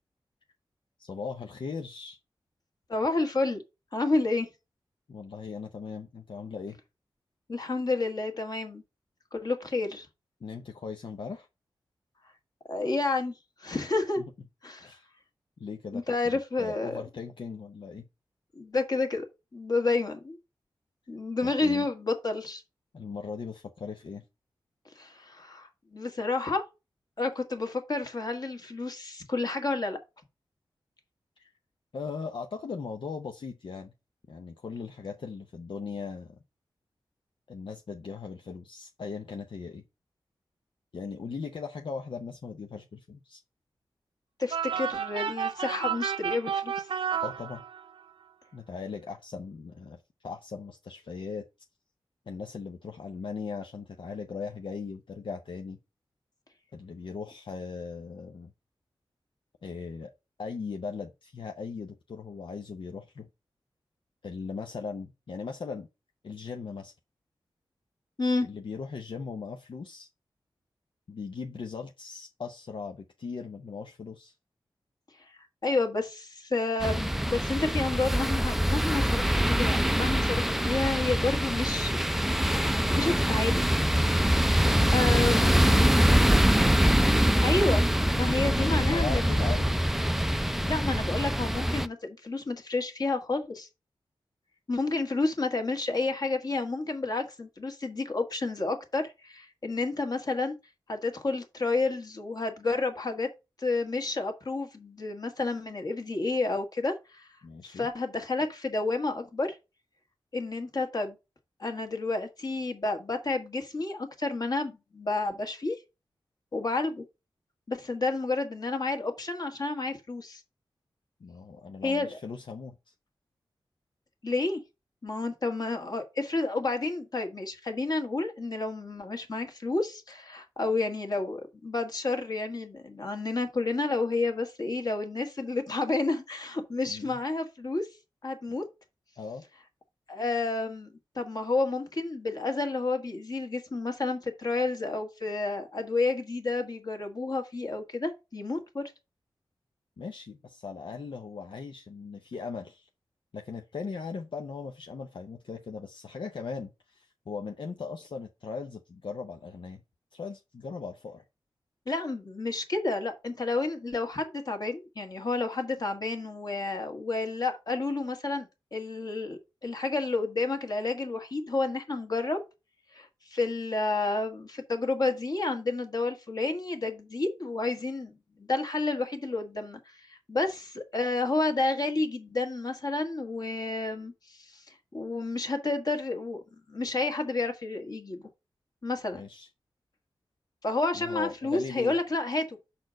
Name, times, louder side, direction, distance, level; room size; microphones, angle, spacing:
voice 1, 1.0-2.2 5.1-6.8 10.4-11.5 14.2-14.3 14.8-15.1 15.6-16.0 16.6-18.1 21.4-21.9 22.9-24.2 31.4-31.5 31.9-33.9 34.3-36.4 37.5-39.8 40.9-43.4 47.2-47.6 48.5-51.4 52.3-55.8 56.7-58.5 59.6-60.1 60.4-63.3 64.2-65.9 66.2-66.9 68.4-70.1 71.1-74.3 84.6-86.4 88.3-89.7 107.4-107.9 121.2-122.9 136.9-137.2 139.2-139.4 150.0-152.9 153.3-159.8 160.1-161.2 189.1-189.5 190.9-192.0, left 5 dB, 65° left, 0.7 m, -38 dB
voice 2, 2.9-3.6 3.9-4.5 7.5-8.8 9.3-10.1 12.7-14.2 14.6-15.0 15.9-17.0 18.5-19.3 19.5-20.4 21.1-22.6 24.9-26.6 27.2-30.0 44.4-46.6 68.2-68.5 75.3-82.0 82.9-83.6 84.9-85.4 87.4-89.4 90.6-93.7 94.7-100.5 100.9-103.3 103.6-107.3 107.8-109.6 110.3-111.2 111.6-115.8 116.5-117.0 117.7-120.4 121.8-122.2 124.2-124.6 125.0-137.9 138.2-138.6 140.1-148.8 161.9-172.5 172.9-186.4 186.7-188.2 188.8-189.2 190.6-192.6, left 3 dB, 45° left, 1.6 m, -30 dB
sound 1, 44.5-48.0, right 8 dB, 75° right, 0.5 m, -31 dB
sound 2, 76.8-91.9, equal, 5° right, 0.5 m, -24 dB
6.4 x 4.3 x 5.1 m
wide cardioid pair, 80°, 9 cm